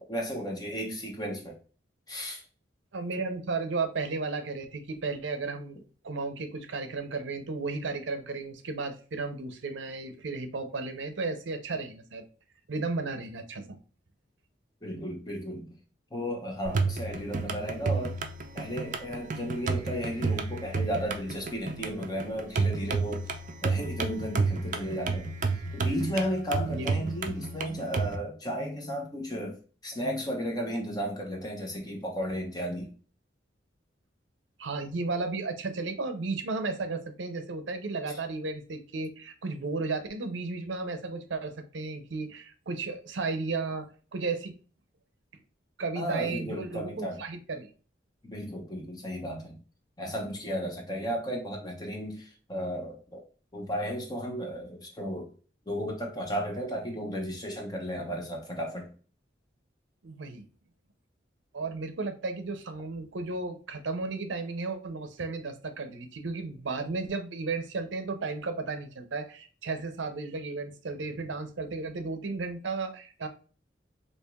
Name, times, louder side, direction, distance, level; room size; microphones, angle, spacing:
voice 1, 0.1-1.6 2.1-2.4 14.8-15.8 16.1-18.2 18.5-23.3 23.6-32.9 38.1-38.2 45.9-47.2 48.2-49.6 50.0-53.2 53.5-55.3 55.7-58.9, equal, 20° left, 0.9 m, -34 dB
voice 2, 2.9-5.8 6.0-12.2 12.7-13.8 26.7-26.9 34.6-44.5 45.8-47.7 60.0-60.4 61.5-73.3, right 3 dB, 85° right, 0.6 m, -34 dB
sound 1, 16.7-28.2, right 4 dB, 45° right, 0.5 m, -31 dB
4.5 x 2.9 x 2.3 m
head